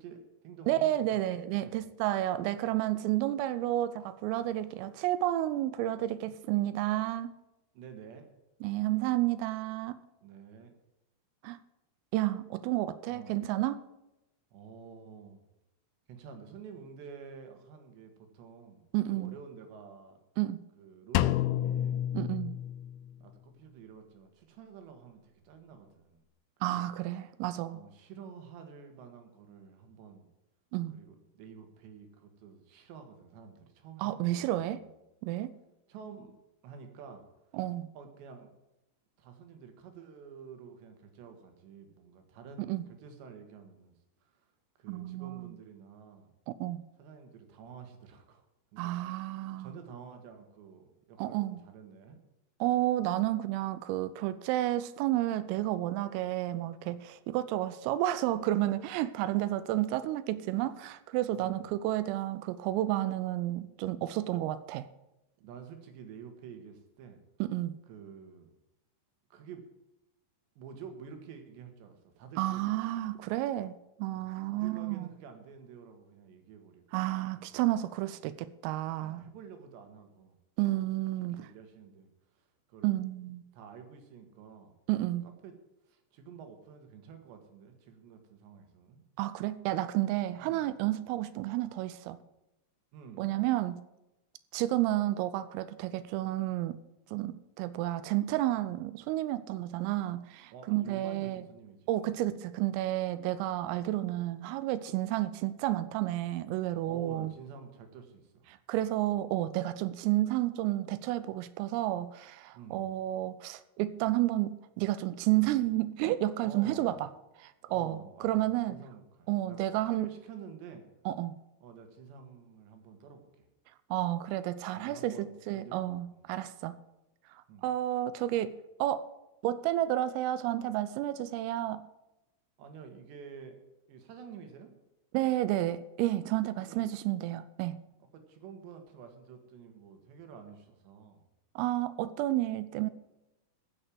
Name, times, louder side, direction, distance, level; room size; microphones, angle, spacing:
voice 1, 0.0-1.2 1.6-1.8 7.8-8.3 10.2-10.7 13.1-13.4 14.5-15.4 16.1-20.2 20.8-22.0 23.2-26.2 26.6-27.0 27.7-30.3 30.9-34.9 35.9-37.2 38.0-38.5 39.2-44.5 44.8-46.3 47.0-48.5 48.7-52.2 61.3-61.7 65.4-67.2 67.9-68.5 69.3-69.6 70.6-73.1 74.1-77.1 77.4-77.6 79.0-80.4 81.2-82.9 83.5-85.5 85.9-89.1 90.4-90.7 92.9-93.3 100.5-102.1 106.9-108.5 112.5-112.9 115.4-115.5 116.4-117.0 117.7-118.4 118.7-120.8 121.6-123.5 124.7-126.2 127.5-127.7 132.6-133.6 133.9-134.7 136.5-136.9 138.1-141.2, right 6 dB, 65° right, 3.6 m, -50 dB
voice 2, 0.7-7.3 8.6-10.0 11.4-11.6 12.1-13.8 18.9-19.3 20.4-20.6 22.1-22.6 26.6-27.8 30.7-31.0 34.0-34.8 35.2-35.5 37.5-37.9 42.6-42.8 44.9-45.5 46.5-46.8 48.8-49.7 51.2-51.6 52.6-64.9 67.4-67.8 72.4-75.1 76.9-79.2 80.6-81.5 82.8-83.4 84.9-85.3 89.2-92.2 93.2-93.8 94.5-96.8 97.1-101.5 101.9-107.3 108.7-117.1 117.4-118.8 119.3-120.1 121.1-121.4 123.9-126.8 127.6-129.1 129.4-131.9 135.1-137.8 141.6-142.9, right 15 dB, 90° right, 3.3 m, -31 dB
Drum, 21.2-23.1, left 12 dB, 85° left, 2.9 m, -29 dB
15.5 x 6.6 x 7.5 m
omnidirectional pair, 5.8 m